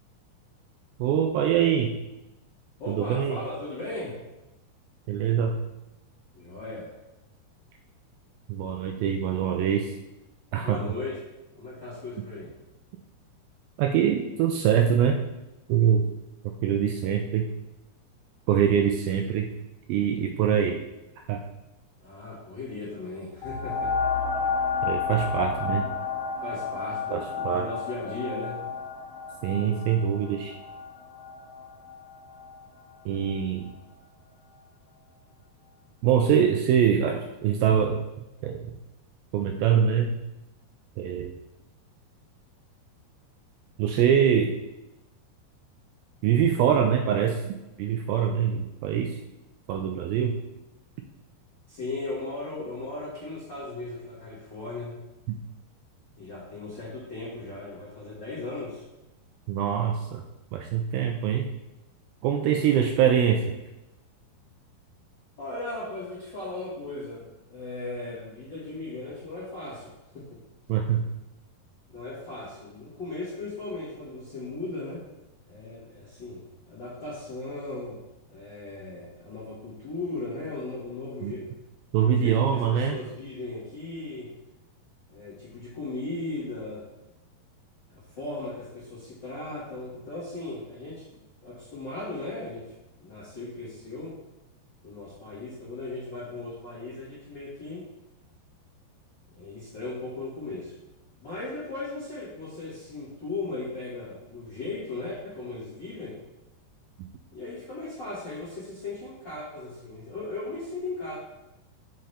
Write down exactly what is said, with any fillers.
Opa, e aí? Tudo Opa, bem? fala, tudo bem? Beleza? Joia. Boa noite aí mais uma vez. Boa noite. Como é que tá as coisas por aí? Aqui tudo certo, né? Tudo tranquilo de sempre, correria de sempre e, e por aí. Ah, correria também. É, faz parte, né? Faz parte Faz do, do parte. nosso dia a dia, né? Sim, sem dúvidas. E, bom, você, você, a gente estava comentando, né? É, você vive fora, né? Parece. Vive fora, né? Do país, fora do Brasil. Sim, eu moro, eu moro aqui nos Estados Unidos, aqui na Califórnia, e já tem um certo tempo já, já vai fazer dez anos. Nossa, bastante tempo, hein? Como tem sido a experiência? Olha, rapaz, vou te falar uma coisa. É, vida de imigrante não é fácil. Não é fácil. No começo, principalmente, quando você muda, né? É, é assim, adaptação, é, a nova cultura, né? O, no- o novo jeito, Novo o jeito que as idioma, pessoas né? vivem aqui, é, tipo de comida, a forma que as pessoas se tratam. Então, assim, a gente é acostumado, né? A gente nasceu e cresceu no nosso país. Então, quando a gente vai para um outro país, a gente meio que é, estranha um pouco no começo. Mas depois você, você se entuma e pega o jeito, né? Como eles vivem, e aí fica mais fácil. Aí você se sente em casa, assim. Eu, eu me sinto em casa.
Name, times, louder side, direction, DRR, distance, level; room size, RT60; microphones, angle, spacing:
voice 1, 1.0-1.9 2.9-3.4 5.1-5.6 8.5-9.9 10.5-10.8 13.8-15.2 15.7-16.1 16.4-17.5 18.5-19.5 19.9-20.8 21.3-21.4 24.8-25.9 27.1-27.7 29.4-30.5 33.1-33.7 36.0-38.0 38.4-38.8 39.3-40.1 41.0-41.3 43.8-44.5 46.2-47.4 47.8-49.2 49.7-50.4 59.5-60.2 60.5-61.5 62.2-63.4 70.7-71.0 81.2-81.3 81.9-83.0, right 8 dB, 85° right, 3 dB, 2.1 m, -24 dB
voice 2, 2.8-4.2 6.3-6.9 10.6-11.2 11.6-12.5 22.0-23.9 26.4-28.6 51.7-55.0 56.2-58.8 62.5-62.7 65.4-67.2 67.5-70.4 71.9-75.1 75.5-78.0 78.3-81.5 82.0-84.3 85.1-86.8 87.9-92.7 93.0-94.2 94.8-97.9 99.3-100.7 101.2-106.2 107.3-111.1, left 2 dB, 85° left, -8 dB, 1.0 m, -37 dB
sound 1, 23.4-32.7 33.3-33.4, left 5 dB, 60° left, 1.6 m, -31 dB
7.5 x 5.7 x 3.2 m, 0.97 s
omnidirectional pair, 4.7 m